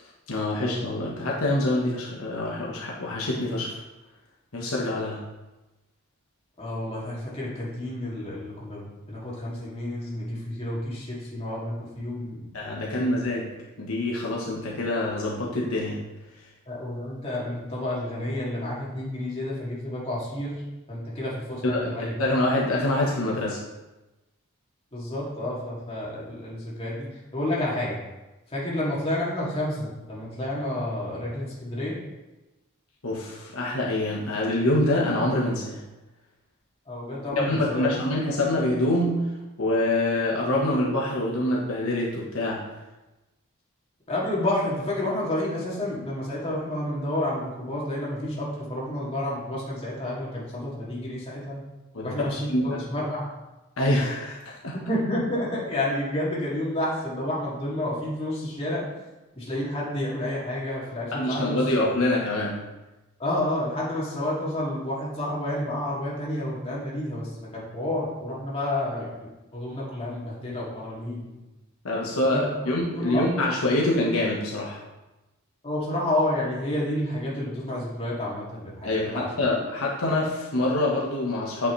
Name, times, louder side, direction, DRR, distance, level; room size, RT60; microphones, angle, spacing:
voice 1, 0.0-3.8 4.5-5.2 12.5-16.0 21.6-21.9 22.2-23.6 33.0-35.8 37.4-39.3 39.6-42.7 51.9-52.8 53.8-54.8 61.1-62.6 71.8-74.8 78.8-81.7, left 1 dB, 75° left, -3 dB, 1.2 m, -25 dB
voice 2, 6.6-12.5 13.0-13.1 16.7-20.6 20.9-22.1 24.9-27.1 27.3-28.0 28.5-31.9 36.9-37.9 44.1-51.6 52.0-53.3 54.9-58.8 59.4-61.6 63.2-71.3 72.3-72.4 73.0-73.2 75.6-79.3, left 1 dB, 30° left, -7 dB, 2.5 m, -30 dB
8.6 x 6.0 x 3.2 m, 1.1 s
head